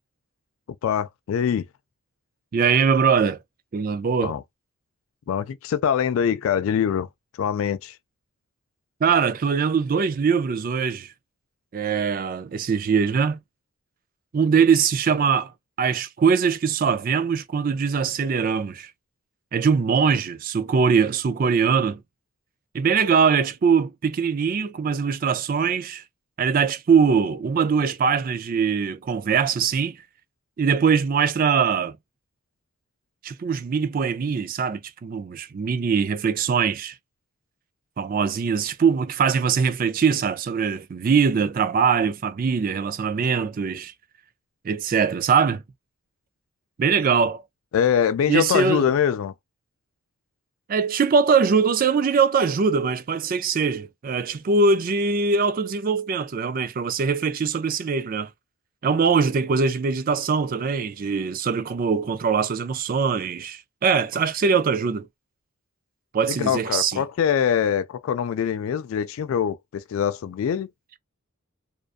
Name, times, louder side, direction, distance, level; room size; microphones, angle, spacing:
voice 1, 0.8-1.7 4.2-4.4 5.3-7.1 7.4-8.0 47.7-49.3 66.2-70.7, left 8 dB, 70° left, 0.3 m, -23 dB
voice 2, 2.5-3.4 3.7-4.3 9.0-11.1 11.7-13.4 14.3-15.5 15.8-18.9 19.5-22.0 22.7-26.0 26.4-30.0 30.6-32.0 33.2-36.9 38.0-43.9 44.6-45.6 46.8-47.4 48.3-48.8 50.7-58.3 58.8-65.1 66.1-67.0, right 5 dB, 40° right, 0.3 m, -22 dB
2.5 x 2.2 x 2.4 m
head